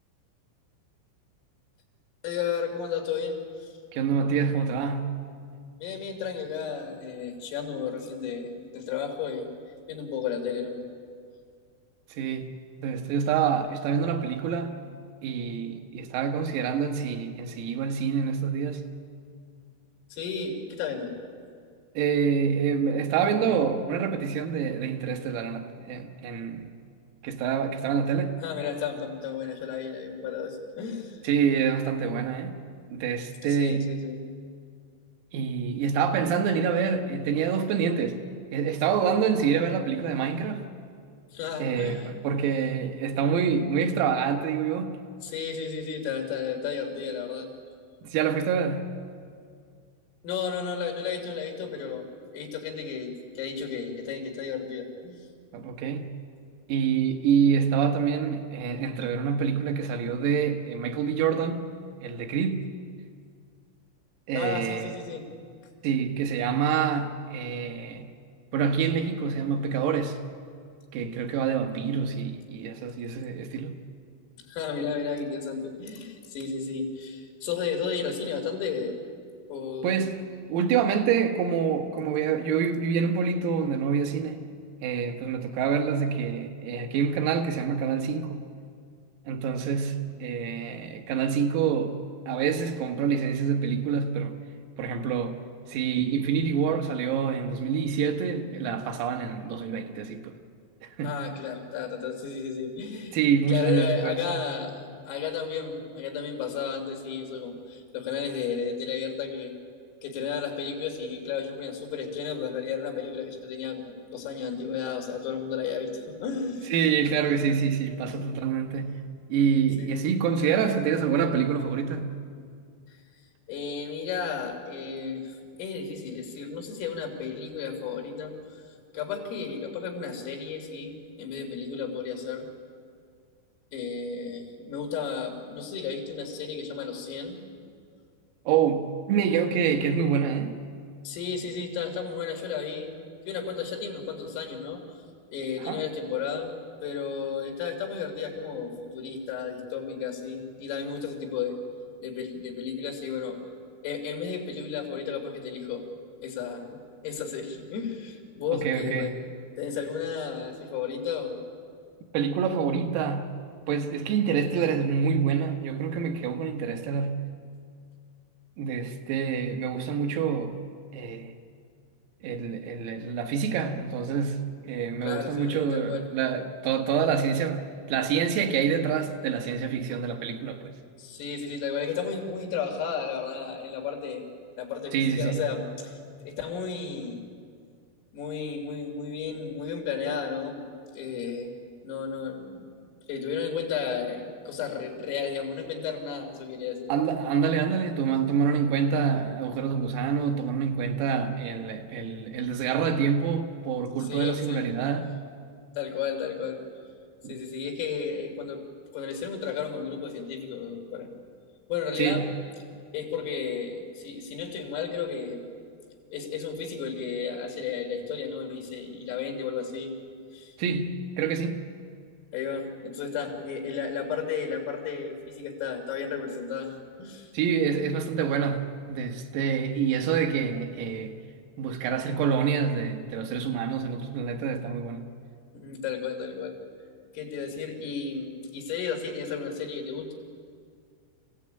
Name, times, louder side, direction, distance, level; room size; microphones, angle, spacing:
voice 1, 2.2-3.7 5.8-9.5 9.9-10.8 20.1-21.1 28.4-31.2 33.5-34.3 41.3-42.1 45.2-47.5 50.2-52.1 52.3-55.3 64.4-65.3 74.5-79.0 79.5-80.0 101.0-103.2 103.5-109.5 110.0-116.7 117.9-118.3 119.8-120.0 122.9-123.0 123.5-132.5 133.7-137.4 141.1-143.0 143.3-144.8 145.3-146.5 146.8-151.6 152.0-153.4 153.8-155.9 156.2-159.1 159.6-161.4 175.0-176.1 181.0-184.3 184.6-187.2 188.1-190.7 190.9-191.5 191.8-192.7 193.1-196.9 204.0-204.7 205.8-206.6 207.3-208.6 208.9-211.1 211.7-212.3 212.9-215.4 216.1-220.0 220.3-220.6 222.3-227.3 235.5-236.6 237.1-240.1, left 6 dB, 80° left, 5.3 m, -33 dB
voice 2, 3.9-5.3 12.1-14.8 15.2-18.9 22.0-26.7 27.2-28.4 31.2-32.5 32.9-34.0 35.3-38.2 38.5-40.6 41.6-45.0 48.0-48.9 55.5-56.2 56.7-61.7 62.0-62.7 64.3-65.0 65.8-68.1 68.5-70.2 70.9-73.8 79.8-80.2 80.5-84.4 84.8-88.4 89.3-92.0 92.3-94.4 94.8-95.4 95.7-100.4 100.8-101.3 103.1-104.2 116.7-122.2 138.5-140.6 145.6-145.8 158.5-159.1 162.1-167.2 168.6-170.6 170.9-171.3 172.2-177.6 177.9-180.7 184.9-185.5 196.9-205.2 207.2-207.4 212.0-212.4 220.6-221.7 227.3-231.2 231.6-235.1, right 7 dB, 90° right, 4.2 m, -27 dB
26.0 x 16.0 x 9.0 m
omnidirectional pair, 5.9 m